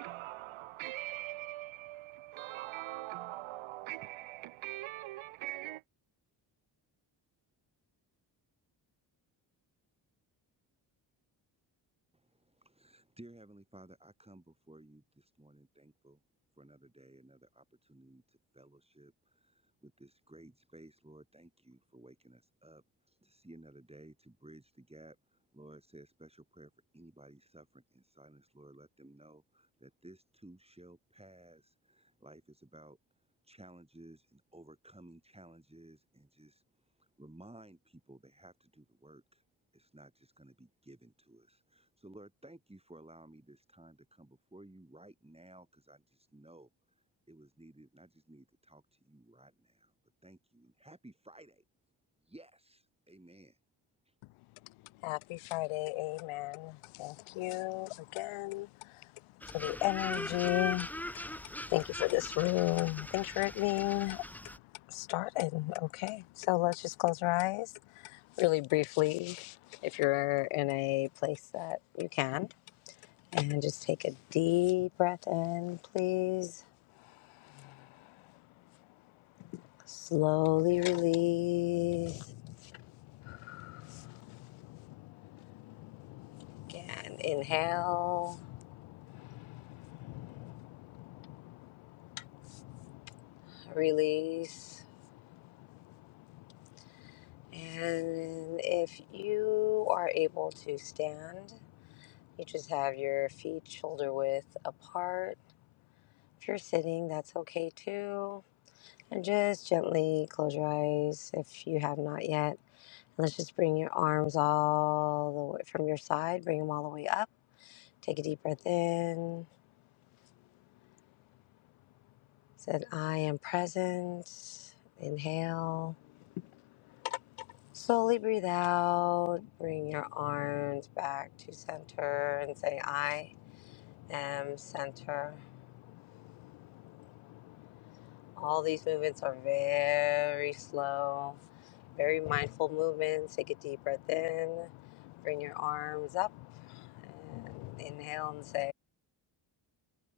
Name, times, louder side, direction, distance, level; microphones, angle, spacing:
voice 1, 0.0-5.8, right 17 dB, 75° right, 0.8 m, -42 dB
voice 2, 12.1-16.2 16.5-39.4 39.7-49.9 50.2-51.6 52.2-53.6 54.1-54.2, right 1 dB, 10° right, 7.4 m, -57 dB
voice 3, 55.0-59.1 59.5-64.2 64.9-72.5 72.9-73.0 73.3-76.6 77.0-78.2 79.4-102.1 102.5-105.3 106.4-108.4 108.8-117.3 117.6-119.5 122.7-124.7 125.0-126.0 126.4-126.6 126.9-127.5 127.7-148.7, left 21 dB, 85° left, 0.7 m, -34 dB
sound 1, 59.4-64.6, left 1 dB, 5° left, 0.9 m, -41 dB
supercardioid pair, 55°, 48 cm